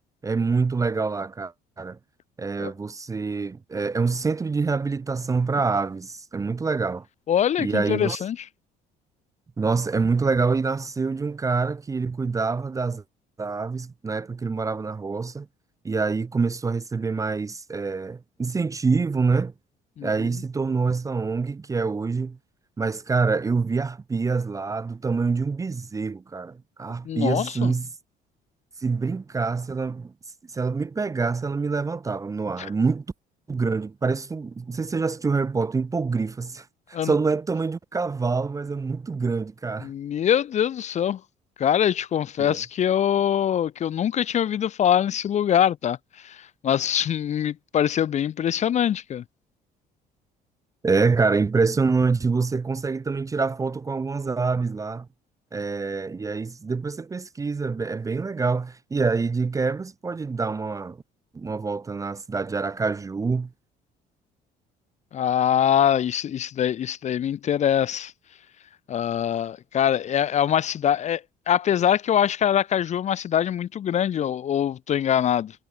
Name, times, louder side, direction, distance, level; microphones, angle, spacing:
voice 1, 0.2-2.0 2.4-7.0 7.6-8.2 9.6-13.0 13.4-15.5 15.8-19.5 20.0-22.4 22.8-27.9 28.8-30.1 30.5-33.0 33.5-39.9 42.4-42.6 50.8-55.1 55.5-61.0 61.3-63.5, right 4 dB, 20° right, 0.5 m, -26 dB
voice 2, 7.3-8.4 20.0-20.3 27.1-27.7 32.6-32.7 36.9-37.1 39.8-41.2 41.6-46.0 46.2-49.2 65.1-68.1 68.9-75.5, left 9 dB, 45° left, 0.6 m, -23 dB
cardioid pair, 110°, 17 cm